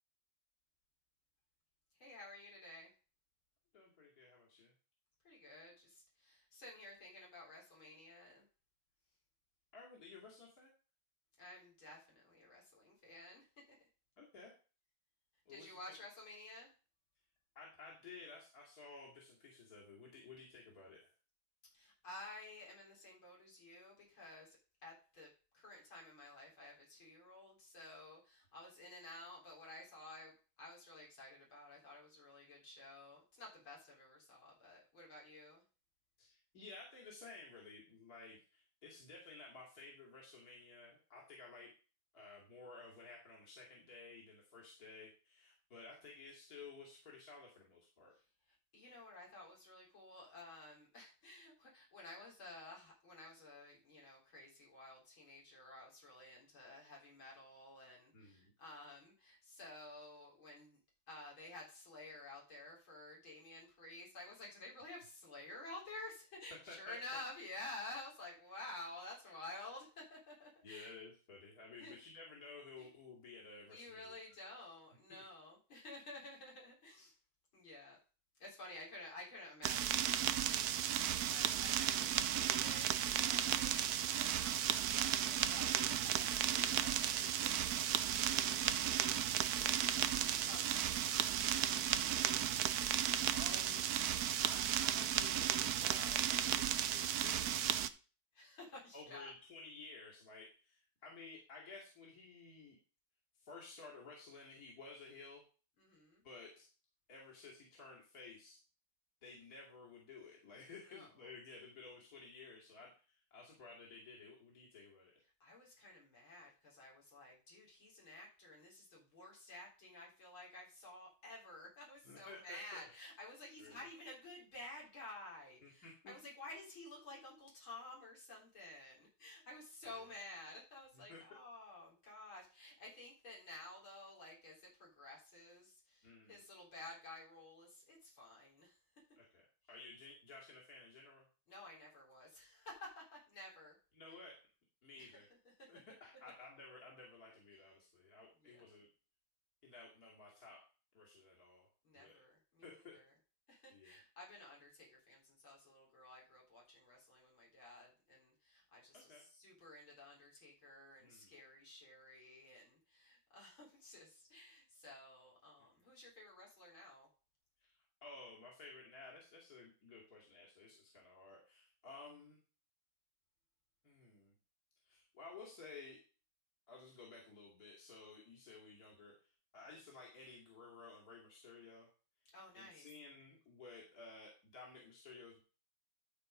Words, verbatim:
Hey, how are you today? I'm doing pretty good. How about you? Pretty good. Just sitting here thinking about WrestleMania. Oh, really? You a wrestling fan? I'm definitely a wrestling fan. Okay. Well, Did what you you watch think? WrestleMania? I, I did. I, s- I saw bits and pieces of it. What did What do you think about it? I am in the same boat as you because at the current time in my life, I have a two-year-old, so I was in and out. But what I saw, I, I was really excited about. I thought it was a really good show. It's not the best I've ever saw, but what about you? Yeah, I think the same. Really, like it's definitely not my favorite WrestleMania. I think I like uh, more of what happened on the second day than the first day, but I think it still was pretty solid for the most part. You know what I thought was really cool? Um, when I was a when I was a you know crazy wild teenager, I was really into heavy metal, and Mhm. um, so when uh, they had Slayer out there for Damian Priest, I was like, do they really have Slayer out there? Sure enough, yeah. I was like, wow, that's wild. Yeah, that is funny. I mean, but you never know who who will be at a You WrestleMania. really don't, no. Yeah. It's funny, I couldn't I couldn't imagine I, I couldn't see it happening right now for me either, but yeah, that would be that would be pretty cool. How about you? Um, I I haven't been really surprised. I mean, it's it's been over Yeah. twenty years. Like, I mean, I guess when he first started wrestling, he was a heel, Mhm. but ever since he turned face, they never would do it. Like, like No. again, it's been over twenty years, so I I was surprised that they did it. What, what do you think about it? I was kind of mad because I was like, dude, he's an actor and this is the worst acting I feel like I saw ever. I was so mad. I was like, he's not Really? even a good bad guy. I was like, why does he look like Uncle Tom or something? I was so Yeah. mad. I was like, oh gosh. I think that now though, like as it progresses, Mm, his little bad guy role is it's fine. okay. Are you a J- Josh Cena fan in general? No, I never was. Never. You know what? Me either. I, I never, I never liked him either. Honestly, I, he Yeah. wasn't, you know, none of my top wrestlers at all. Never. Me But neither. yeah, I've been an Undertaker fan since I was a little girl. I grew up watching wrestling with my dad, and I just was okay. super into the Undertaker and Mm, Scary Sherry, and um, just so. Um, okay. who's your favorite wrestler now? Oh, my favorite now. That's that's a good question. Actually, it's, it's kind of hard. Um, hmm. Well, I will say I'll just go back a little bit. So you said we were younger. I used to like Eddie Guerrero and Rey Mysterio, Oh, and nice. seeing what uh Dominic Mysterio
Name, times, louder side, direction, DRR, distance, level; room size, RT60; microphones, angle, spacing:
voice 1, 2.0-2.9 5.2-8.5 11.4-13.8 15.5-16.7 21.7-30.3 30.6-35.6 48.7-60.8 61.1-70.9 71.8-72.0 72.8-72.9 73.7-77.2 77.5-78.0 78.4-80.9 81.2-86.4 87.0-87.2 88.3-88.6 89.6-92.4 98.3-99.3 105.8-106.2 110.9-111.1 115.4-138.8 141.5-143.8 145.0-145.2 145.6-145.7 148.4-148.6 151.8-153.1 153.5-167.1 182.3-182.8, left 2 dB, 80° left, -3 dB, 4.7 m, -53 dB
voice 2, 3.7-4.7 9.7-10.7 14.2-14.5 15.5-16.0 17.5-21.1 36.2-41.7 42.1-48.1 58.1-58.5 66.7-67.2 70.6-74.2 86.5-89.7 93.3-97.7 98.9-102.8 103.4-105.4 106.2-106.7 107.1-108.6 109.2-115.1 122.0-122.9 123.6-123.8 125.6-126.3 129.8-130.1 130.9-131.2 136.0-136.4 139.2-139.4 139.7-141.2 143.9-144.3 144.8-145.3 145.7-148.9 149.6-150.6 150.9-151.7 151.9-152.2 152.6-153.0 153.7-154.0 158.9-159.2 161.0-161.3 167.6-167.7 168.0-172.4 173.8-174.3 174.8-176.0 176.7-179.1 179.5-181.9 182.5-185.4, left 4 dB, 45° left, -4 dB, 3.1 m, -55 dB
sound 1, 79.6-97.9, right 10 dB, 70° right, 0.9 m, -34 dB
12.5 x 4.8 x 5.0 m, 0.35 s
omnidirectional pair, 2.2 m